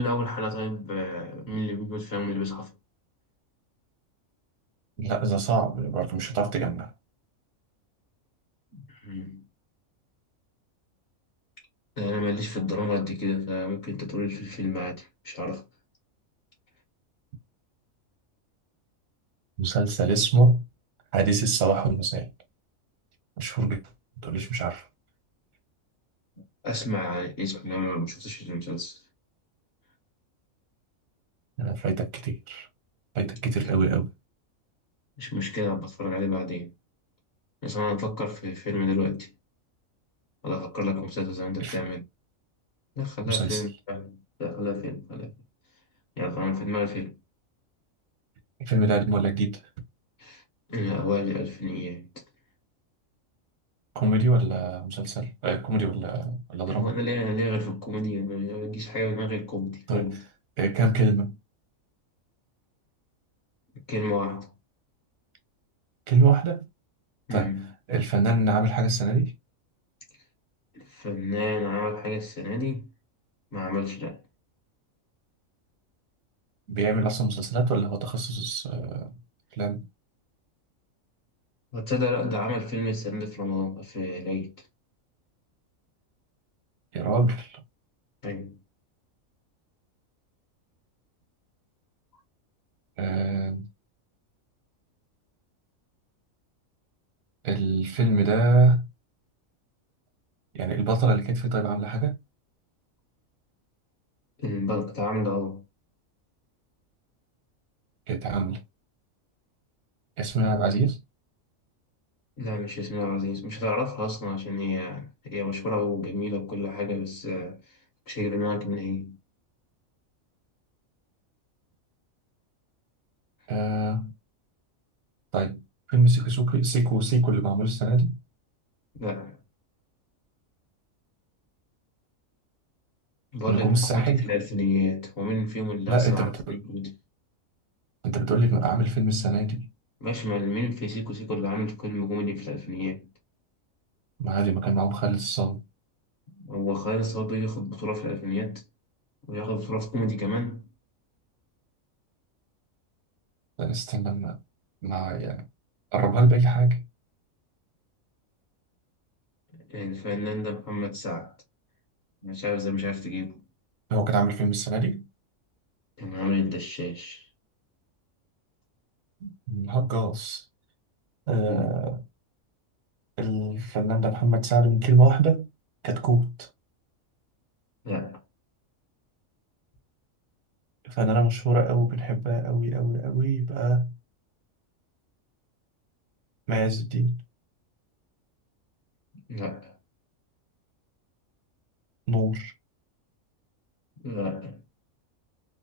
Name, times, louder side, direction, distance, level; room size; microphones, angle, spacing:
voice 1, 0.0-2.7 8.7-9.4 12.0-15.6 26.6-29.0 33.4-33.6 35.2-36.7 37.6-39.3 40.4-42.0 43.0-45.3 46.2-47.2 50.2-50.4 50.7-52.1 56.7-60.2 63.9-64.5 67.3-67.7 70.7-72.8 73.5-74.2 81.7-84.5 88.2-88.6 104.4-105.6 112.4-117.6 118.1-119.2 129.0-129.4 133.3-136.9 140.0-143.1 146.3-148.6 149.3-150.6 159.5-161.3 162.2-163.4 166.0-167.3 171.4-171.7 177.8-178.2 189.3-189.7 194.0-194.6, left 2 dB, 55° left, 1.2 m, -30 dB
voice 2, 5.0-6.9 19.6-20.6 21.1-22.3 23.4-23.8 24.2-24.9 31.6-32.7 33.1-34.1 41.6-41.8 43.3-43.6 48.7-49.6 53.9-56.9 59.9-60.1 60.6-61.4 66.1-66.7 67.3-67.5 67.9-69.3 76.7-79.1 79.6-79.9 86.9-87.6 93.0-93.7 97.4-98.9 100.5-102.2 108.1-108.6 110.2-111.0 123.5-124.1 125.3-125.6 125.9-128.2 133.5-134.2 135.9-136.6 138.0-139.7 144.2-145.6 153.6-154.4 154.8-155.5 155.9-156.8 163.9-165.1 169.2-170.4 171.3-172.0 173.2-175.5 175.8-176.5 180.8-183.9 186.5-187.2 192.1-192.5, right 3 dB, 85° right, 1.2 m, -24 dB
3.2 x 2.3 x 2.6 m
omnidirectional pair, 1.4 m